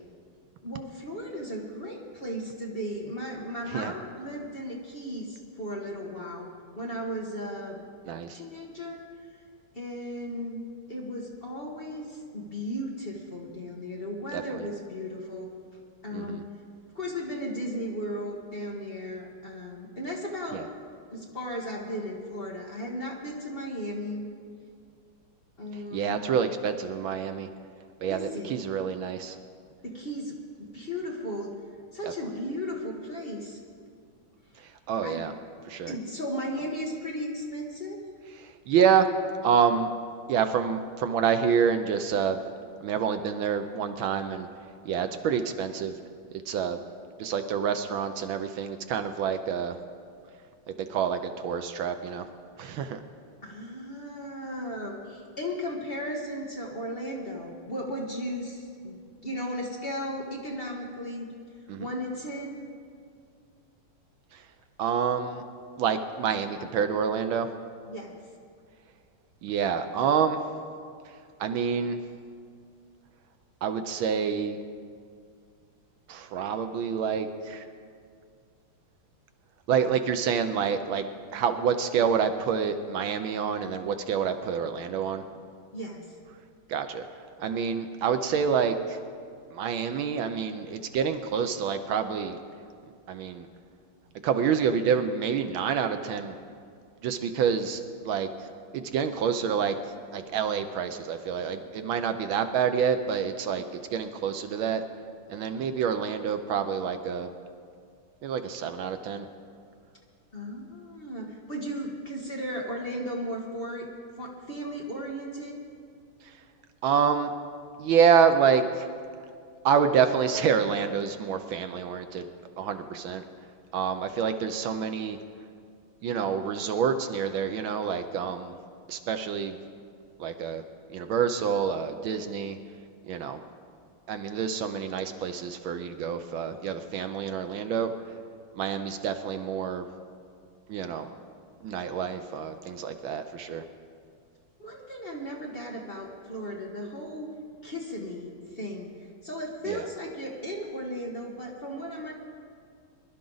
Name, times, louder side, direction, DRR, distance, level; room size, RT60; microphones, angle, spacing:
voice 1, 0.6-6.5 6.8-7.8 8.3-9.0 9.7-10.6 10.9-15.5 16.0-16.4 16.9-20.6 21.1-24.2 25.6-26.3 28.1-28.6 29.8-31.5 31.9-33.6 35.0-35.2 35.9-38.0 53.4-61.3 61.8-62.6 67.8-68.1 85.7-86.2 110.3-113.9 114.2-115.5 144.6-147.3 147.6-148.9 149.2-152.1, equal, 30° left, -1 dB, 1.3 m, -35 dB
voice 2, 8.1-8.4 14.3-14.6 16.1-16.4 20.5-20.6 25.9-27.5 28.0-29.4 32.0-32.1 34.6-35.3 35.7-35.9 38.4-39.1 39.4-39.9 40.3-42.4 42.8-44.5 44.9-45.9 46.5-46.8 47.2-49.8 50.8-52.3 52.6-53.0 61.7-61.9 64.3-64.4 64.8-65.4 65.8-67.5 69.4-70.4 71.4-72.0 73.6-74.6 76.1-77.7 79.7-81.0 81.3-85.2 86.7-87.1 87.4-89.0 89.5-92.4 93.1-93.5 94.2-96.3 97.0-98.3 98.7-99.8 100.1-104.8 105.3-107.3 108.2-109.3 116.2-116.3 116.8-117.3 117.8-118.9 119.6-122.3 122.6-123.2 123.7-125.2 126.0-128.5 128.9-129.6 130.2-130.6 130.9-132.6 133.1-133.4 134.1-137.9 138.6-139.9 140.7-141.1 141.6-143.6 149.7-149.8, right 7 dB, 75° right, 8 dB, 1.4 m, -27 dB
21.5 x 12.0 x 3.9 m, 2.2 s
omnidirectional pair, 2.4 m